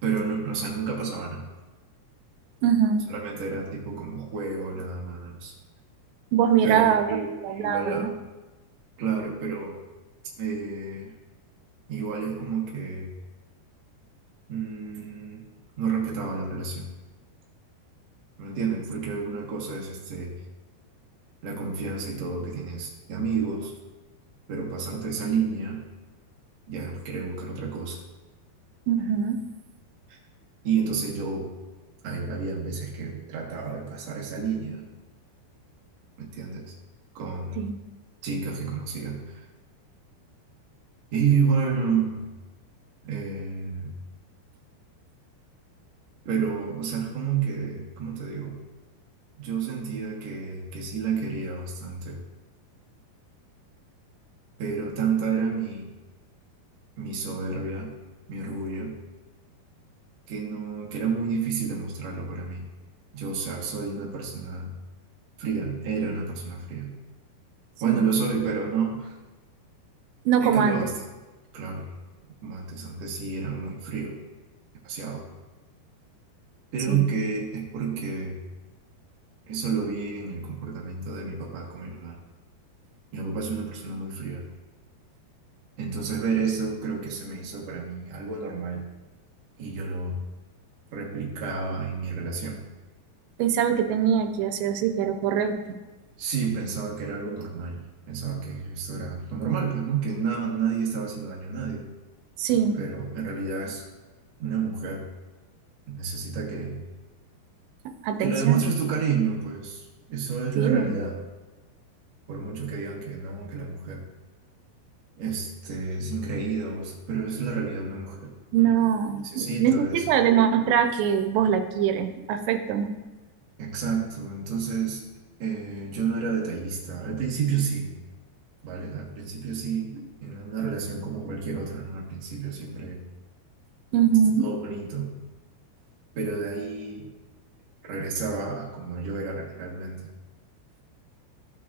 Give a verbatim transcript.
pero no, o sea, nunca pasaba nada. Ujú. Solamente era tipo como juego nada más. Vos Pero mirabas, i- igual, hablabas. a- claro, pero eh, igual es como que mm, no respetaba la relación. ¿Me entiendes? Porque una cosa es este, la confianza y todo que tienes de amigos, pero pasarte esa línea ya querer buscar otra cosa. Ujú. Y entonces yo, hay- había veces que trataba de pasar esa línea, ¿me entiendes? Con Sí. chicas que conocía. Y bueno, eh, pero, o sea, es como que, ¿cómo te digo? Yo sentía que, que sí la quería bastante, pero tanta era mi, mi soberbia, mi orgullo, que, no, que era muy difícil demostrarlo para mí. Yo, o sea, soy una persona fría, era una persona fría. Bueno, lo Sí. soy, pero no, No he como cambiado antes. bastante. Claro, como antes, antes sí era muy frío, demasiado. Creo Sí. que es porque eso lo vi en el comportamiento de mi papá con mi mamá. Mi papá es una persona muy fría. Entonces ver eso creo que se me hizo para mí algo normal y yo lo replicaba en mi relación. Pensaba que tenía que hacer así, que era correcto. Sí, pensaba que era algo normal, pensaba que eso era lo normal, pues, ¿no? Que nada, nadie estaba haciendo daño a nadie, Sí. pero en realidad es una mujer, necesita que, que le Atención. demuestres tu cariño, pues eso es la Sí. realidad, por mucho que digan que no, que la mujer este, es increíble, pero es la realidad de una mujer, No. necesita de eso. Necesita demostrar que vos la quieres. Afecto, ¿no? Exacto, entonces eh, yo no era detallista, al principio sí, ¿vale? Al principio sí, en una relación como cualquier otra, ¿no? Al principio siempre está todo Ujú. bonito, pero de ahí regresaba a como yo era realmente.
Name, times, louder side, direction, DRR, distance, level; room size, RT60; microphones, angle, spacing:
voice 1, 0.0-1.5 3.1-5.5 6.6-8.1 9.0-9.8 10.4-11.1 11.9-13.1 14.5-15.4 15.8-16.8 18.4-20.3 21.4-23.7 24.5-25.9 26.7-28.0 30.1-30.2 30.6-31.5 32.0-34.8 36.2-36.7 37.1-37.6 38.2-39.4 41.1-42.2 43.0-43.9 46.2-48.6 49.4-52.2 54.6-55.9 57.0-58.0 58.3-59.0 60.3-62.7 63.1-64.7 65.4-66.9 67.8-69.1 70.4-70.9 71.5-71.9 72.4-74.2 74.8-75.3 76.7-78.4 79.5-82.2 83.1-84.4 85.8-88.8 89.6-90.2 90.9-92.6 96.2-101.8 102.7-103.8 104.4-105.1 105.9-106.8 108.2-111.1 112.3-114.0 115.2-118.3 119.2-120.1 123.6-125.0 125.4-127.9 128.6-133.0 134.4-135.2 136.1-137.1 137.8-140.1, right 5 dB, 75° right, -3 dB, 1.5 m, -30 dB
voice 2, 2.6-3.1 6.3-7.2 7.4-8.0 28.9-29.4 37.6-37.8 67.9-68.0 70.3-70.8 76.9-77.0 93.4-95.6 102.4-102.8 108.0-108.6 110.6-110.9 118.5-122.9 133.9-134.4, right 8 dB, 90° right, 6 dB, 2.8 m, -22 dB
14.5 x 6.1 x 2.4 m, 1.1 s
omnidirectional pair, 4.8 m